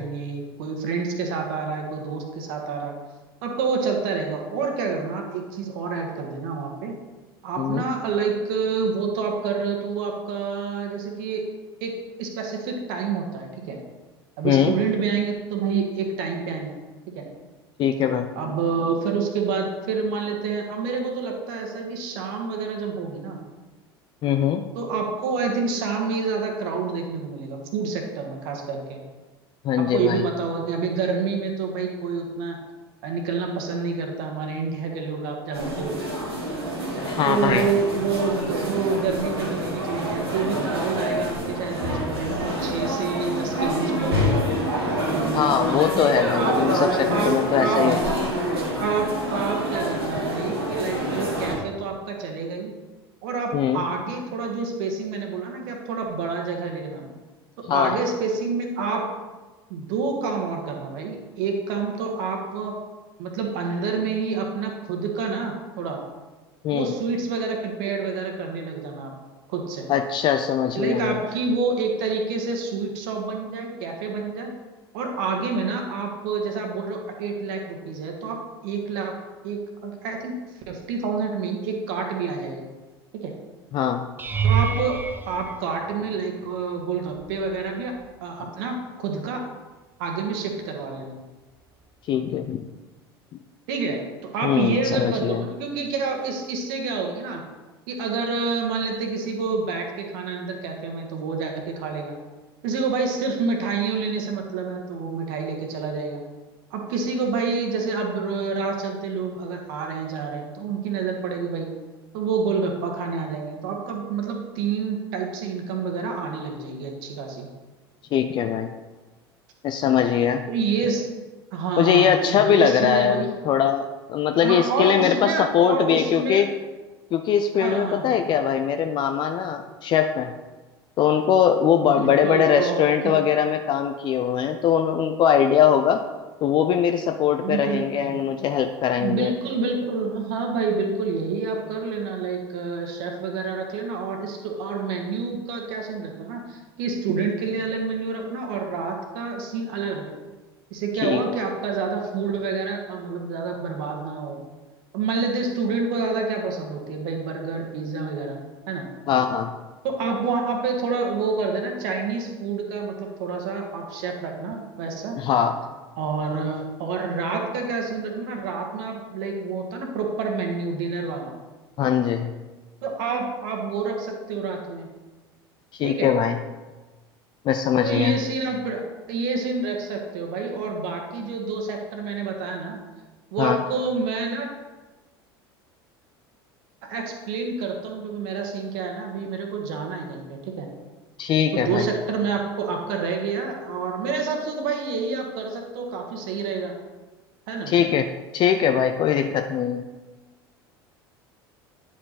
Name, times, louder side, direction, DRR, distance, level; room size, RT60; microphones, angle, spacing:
voice 1, 0.0-2.9 3.4-6.9 7.4-11.4 11.8-13.8 14.4-16.8 17.1-17.2 17.8-17.9 18.3-23.4 24.7-29.0 29.8-32.6 33.0-35.9 37.2-44.4 45.1-45.3 46.2-46.6 47.1-47.8 48.8-52.7 53.2-57.1 57.6-59.0 59.7-62.7 63.2-66.0 66.7-69.1 69.5-69.9 70.7-74.5 74.9-79.2 79.4-80.3 80.7-82.6 83.2-83.3 84.4-85.0 85.2-87.9 88.2-89.4 90.0-91.2 93.7-97.4 97.9-102.1 102.6-106.2 106.7-111.7 112.1-117.5 120.5-121.0 121.5-123.3 124.4-126.4 127.5-128.2 131.8-133.1 137.4-138.2 139.0-150.0 150.7-154.4 154.9-158.4 158.7-158.9 159.8-165.2 166.0-171.3 172.8-174.9 175.8-176.1 177.8-178.8 179.1-182.8 183.3-184.5 186.8-190.7 191.5-196.7 197.5-197.7, right 5 dB, 55° right, 3 dB, 1.5 m, -28 dB
voice 2, 14.4-14.8 17.8-18.3 24.2-24.7 29.6-30.2 37.1-37.7 45.3-48.3 53.5-53.8 57.7-58.0 66.6-66.9 69.9-71.2 83.7-84.1 92.1-92.6 94.4-95.4 118.1-118.7 119.6-120.4 121.8-126.5 127.1-130.3 131.0-136.0 136.4-139.3 151.0-151.2 159.1-159.5 165.2-165.6 171.8-172.3 175.7-176.4 177.4-178.2 183.4-183.6 191.2-191.9 197.7-198.1 198.3-199.9, left 9 dB, 35° left, 7 dB, 0.5 m, -21 dB
sound 1, 35.5-51.5, equal, 80° right, 2.3 m, -26 dB
sound 2, 84.2-86.5 87.2-87.6 88.0-88.1 92.5-92.6, right 7 dB, 15° right, 0.7 m, -27 dB
9.8 x 5.3 x 4.1 m, 1.2 s
figure-of-eight pair, 70°, 13 cm